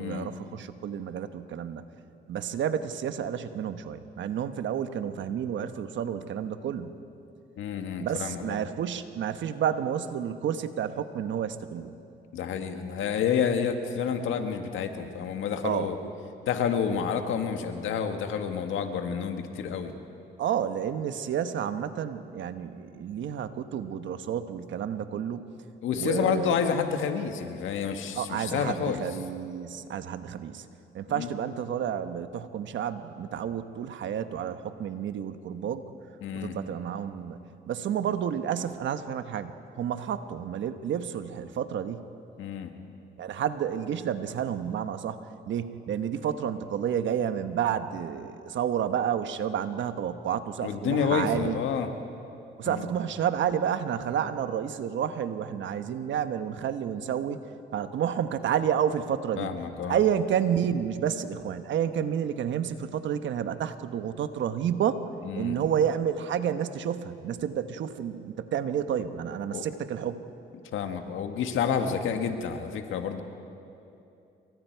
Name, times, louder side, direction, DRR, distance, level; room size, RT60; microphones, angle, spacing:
voice 1, 0.0-1.8 2.3-6.9 8.0-11.9 15.6-16.1 19.8-19.9 20.4-25.5 26.0-26.6 28.1-30.7 30.9-35.9 36.4-42.0 43.2-45.2 45.5-51.6 52.6-57.4 57.7-59.6 59.8-65.0 65.3-70.2, right 9 dB, 70° right, 10 dB, 1.2 m, -30 dB
voice 2, 7.6-8.6 12.3-16.0 16.4-19.9 25.8-29.0 31.1-31.3 36.2-36.6 42.4-42.7 50.6-51.9 52.6-52.7 59.4-60.0 65.2-65.6 69.5-69.6 70.7-73.2, left 7 dB, 80° left, 6 dB, 1.8 m, -29 dB
28.5 x 24.0 x 4.7 m, 2.7 s
cardioid pair, 90°, 20 cm